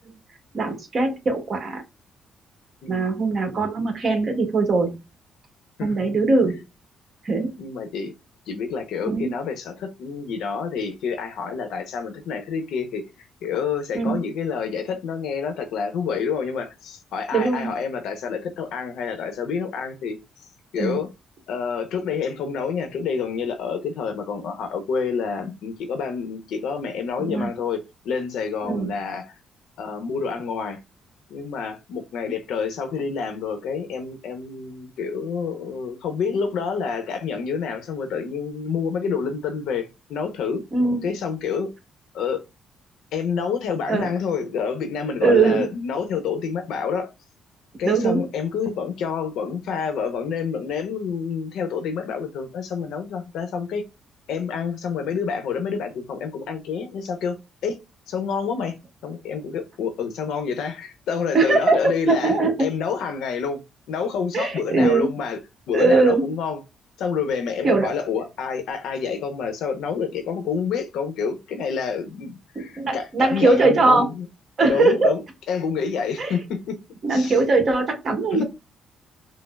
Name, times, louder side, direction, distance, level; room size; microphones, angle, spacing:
voice 1, 0.5-1.8 2.9-5.0 5.8-6.6 7.2-7.5 9.0-9.3 13.9-14.2 17.3-17.7 20.8-21.0 27.2-27.5 28.6-28.9 40.7-41.0 43.9-44.1 45.2-45.7 47.8-48.2 61.3-62.7 64.3-65.1 65.7-66.2 67.6-67.9 72.5-74.0 74.6-75.1 76.2-76.3 77.0-78.4, right 3 dB, 45° right, 1.3 m, -20 dB
voice 2, 2.8-3.1 5.8-6.2 7.6-8.1 8.5-20.2 20.7-21.1 21.5-29.4 29.8-30.8 31.3-40.6 41.0-41.7 42.1-42.5 43.1-47.1 47.8-53.8 54.3-57.4 57.6-57.8 58.1-58.7 59.0-63.6 63.9-65.4 65.7-66.6 67.0-74.3 74.6-75.2 75.5-76.7 77.1-77.4 78.3-78.4, left 6 dB, 80° left, 0.7 m, -28 dB
5.2 x 2.0 x 2.3 m
cardioid pair, 90°, 0 cm